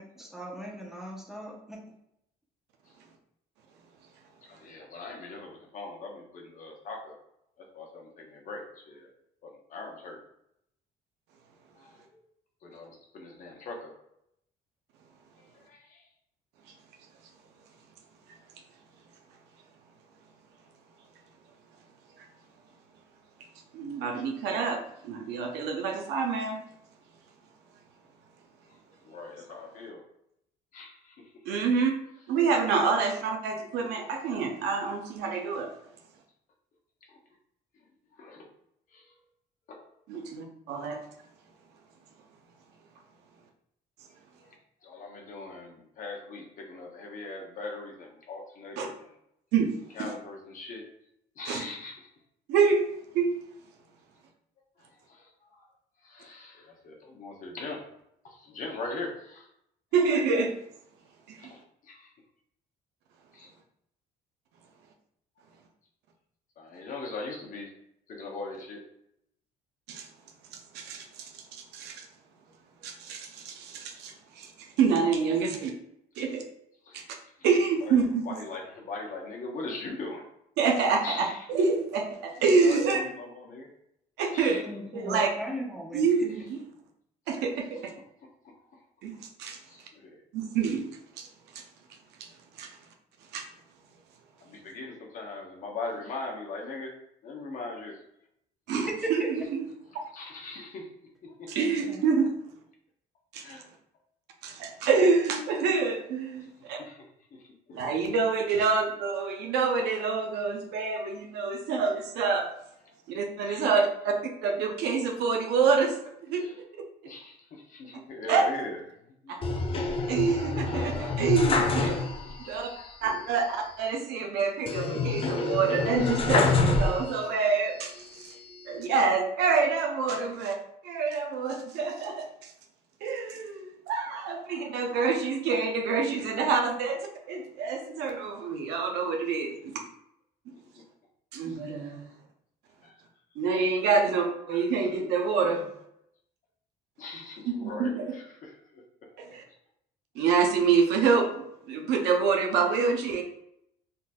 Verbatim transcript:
Stop winking non-stop. Oh, yeah, but I ain't been up with the phones. I've been putting uh stock up. That's why I'm taking that break. Shit, fucking arms hurt. Putting all this, putting this damn truck up. About to be cut up. Might be out there looking like a side man. Right, that's how I feel. Mm-hmm. We having all that strong back equipment. I can't. I don't see how they do it. Me too. All that. All I've been doing past week, picking up heavy ass batteries and alternators and calipers and shit. I said, I'm going to the gym. Gym right here. I ain't young as I used to be picking up all this shit. Not any young as me. Body like, body like, nigga, what is you doing? Like, you. I be forgetting sometimes, and my body remind me, like, nigga, let me remind you. Now you know when it all goes, you know when it all goes bad, but you know it's time to stop. You know, it's hard. I picked up them case of forty waters. Yeah, it is. I let see if man pick up a case of water. That just touched me though so bad. Yes, carry that water, man. Carry that water. I'm picking up groceries, carrying the groceries in the house. That's, that's a turn over me. I don't know what it is. But, uh, no, you ain't got no, you can't get that water. Right. You asking me for help to put that water in my wheelchair.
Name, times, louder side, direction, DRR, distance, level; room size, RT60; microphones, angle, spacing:
voice 1, 0.0-1.8 84.6-86.0 98.7-99.5 101.6-102.0, right 1 dB, ahead, -2 dB, 0.8 m, -37 dB
voice 2, 4.4-7.2 7.7-9.1 9.4-10.2 11.7-12.1 12.6-13.9 15.4-16.1 29.0-30.0 30.7-31.3 37.1-37.2 38.2-38.5 38.9-39.2 39.7-39.8 44.4-44.5 44.8-49.1 49.9-50.8 51.4-52.1 54.8-55.7 56.0-57.8 58.2-59.5 61.4-62.1 63.3-63.5 66.6-67.7 68.1-68.8 76.8-77.3 77.8-78.0 78.2-80.2 81.0-81.5 82.5-83.7 84.3-84.6 88.6-88.8 89.6-90.2 94.4-96.9 97.2-98.0 100.1-100.9 101.2-101.5 103.3-103.7 106.7-107.0 107.3-107.4 107.7-107.8 112.9-113.0 113.4-113.7 116.4-116.6 117.0-118.8 119.2-119.3 121.0-121.1 122.2-123.4 124.2-124.3 126.0-126.1 128.1-128.4 128.8-128.9 130.2-130.3 134.2-134.8 141.4-141.6 142.8-143.0 144.5-144.7 147.0-148.8 149.5-149.6, left 3 dB, 50° left, 0 dB, 0.9 m, -41 dB
voice 3, 23.7-26.6 31.5-31.9 32.3-35.7 40.1-41.0 48.8-48.9 49.5-50.1 51.5-51.6 52.5-53.3 59.9-60.6 61.3-61.5 69.9-70.1 70.5-72.1 72.8-75.7 76.2-76.4 77.4-78.2 80.6-83.0 84.2-84.6 84.9-85.3 85.9-86.6 87.3-87.9 89.0-89.1 89.4-89.6 90.3-90.9 91.2-91.3 91.5-91.6 92.2-92.3 92.6-92.7 93.3-93.4 98.7-99.2 99.5-99.6 101.5-102.3 103.3-103.4 104.4-106.8 107.7-112.5 113.1-114.1 114.4-116.4 118.3-118.5 119.3-119.4 120.1-122.0 122.5-122.7 123.0-126.4 126.8-128.3 128.7-130.5 130.8-132.5 133.0-139.7 141.3-142.0 143.4-145.7 147.5-148.1 149.2-149.4 150.2-153.2, right 5 dB, 85° right, 3 dB, 0.6 m, -27 dB
sound 1, 119.4-122.5 122.8-122.9 124.7-127.4 127.9-128.8, left 3 dB, 35° left, 0.4 m, -27 dB
3.8 x 2.6 x 2.3 m, 0.76 s
cardioid pair, 110°, 17 cm